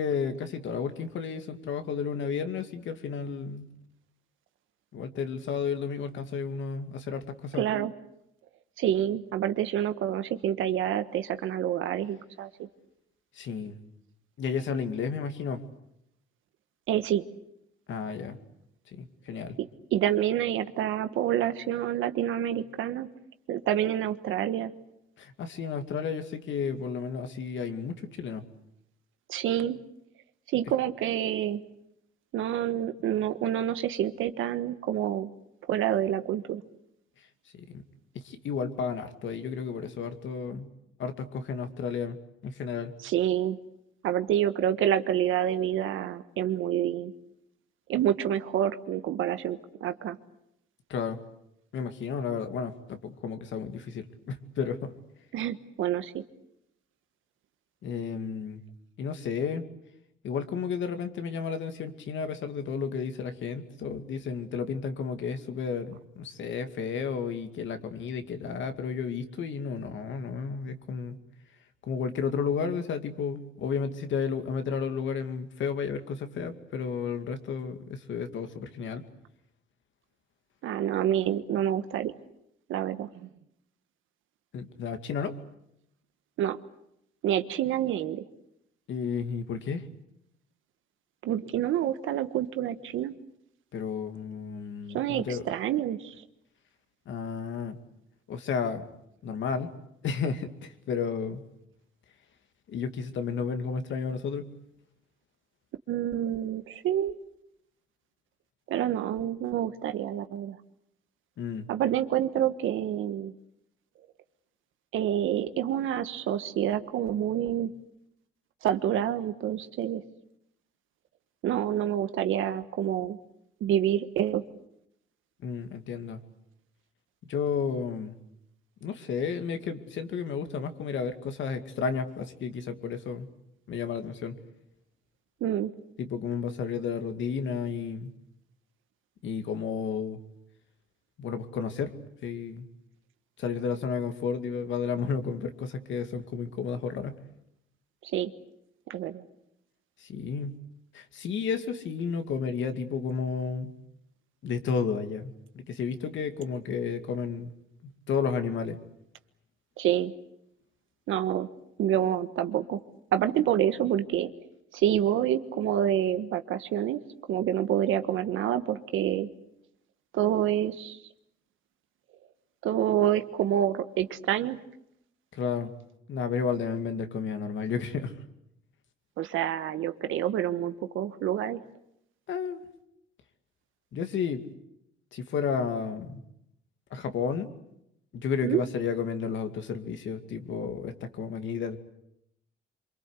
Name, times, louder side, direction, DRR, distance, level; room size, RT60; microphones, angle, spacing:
voice 1, 0.0-3.7 4.9-7.6 13.3-13.8 14.4-15.6 17.9-18.4 18.9-19.6 25.2-28.4 37.5-37.8 38.1-40.7 41.0-42.2 42.4-42.9 50.9-51.2 51.7-54.9 57.8-58.6 59.0-59.6 60.2-71.2 71.8-79.0 84.5-85.3 88.9-89.9 93.7-95.4 97.1-97.8 98.3-98.9 99.2-99.7 100.0-101.4 102.7-104.5 111.4-111.7 125.4-126.2 127.3-128.1 128.8-133.3 133.7-134.4 136.0-138.1 139.2-140.2 141.2-141.9 142.2-142.6 143.4-147.2 150.0-150.6 150.9-153.7 154.4-155.3 155.7-157.5 158.1-158.8 175.3-175.7 176.1-178.1 182.3-182.6 183.9-184.4 185.1-186.2 186.9-187.5 188.1-191.8, left 6 dB, 70° left, 7 dB, 2.4 m, -32 dB
voice 2, 7.6-7.9 8.8-12.7 16.9-17.2 19.6-23.1 23.5-24.7 29.3-29.8 30.5-31.6 32.3-35.3 35.6-36.6 43.0-43.6 44.0-47.1 47.9-50.2 55.3-56.2 80.6-82.1 82.7-83.3 86.4-86.6 87.2-88.2 91.2-93.2 94.9-96.1 105.9-107.2 108.7-110.6 111.7-113.3 114.9-117.7 118.6-120.0 121.4-123.2 123.6-124.4 135.4-135.7 148.0-148.3 148.9-149.2 159.8-160.1 161.1-161.5 161.8-162.8 163.1-164.3 164.7-167.0 167.3-169.3 170.1-171.0 172.6-174.6 179.2-181.6 188.4-188.6, right 11 dB, 80° right, 11 dB, 1.4 m, -28 dB
26.0 x 24.5 x 8.2 m, 0.78 s
cardioid pair, 90°, 20 cm